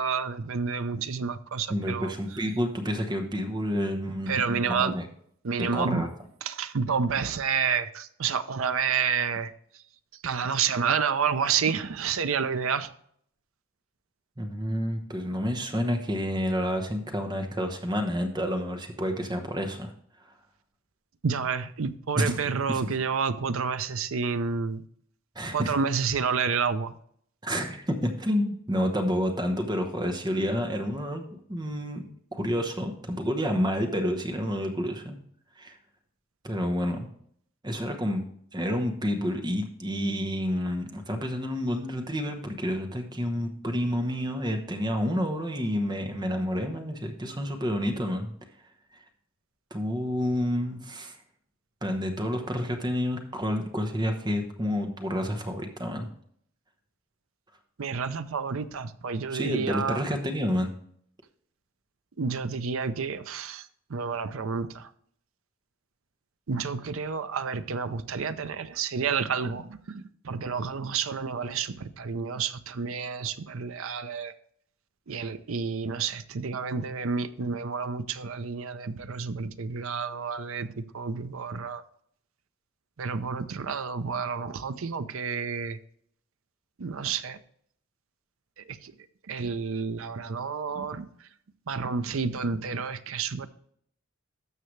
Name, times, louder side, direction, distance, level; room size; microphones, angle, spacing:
voice 1, 0.0-2.1 4.3-4.9 5.4-6.0 6.5-9.5 10.2-12.9 21.2-24.8 25.5-26.9 57.8-60.0 62.2-63.6 63.9-64.9 66.5-74.3 75.1-80.7 80.9-81.8 83.0-85.8 86.8-87.4 88.7-88.9 89.3-91.1 91.7-93.5, right 6 dB, 75° right, 0.6 m, -29 dB
voice 2, 1.7-5.1 5.6-6.1 14.4-19.9 22.1-22.4 22.7-22.8 25.3-25.7 27.4-32.0 32.3-35.2 35.6-35.8 36.4-37.1 37.6-38.2 38.5-48.3 48.9-49.0 49.7-51.2 51.8-56.1 59.3-60.7, equal, 20° right, 1.0 m, -29 dB
12.5 x 6.7 x 3.2 m
head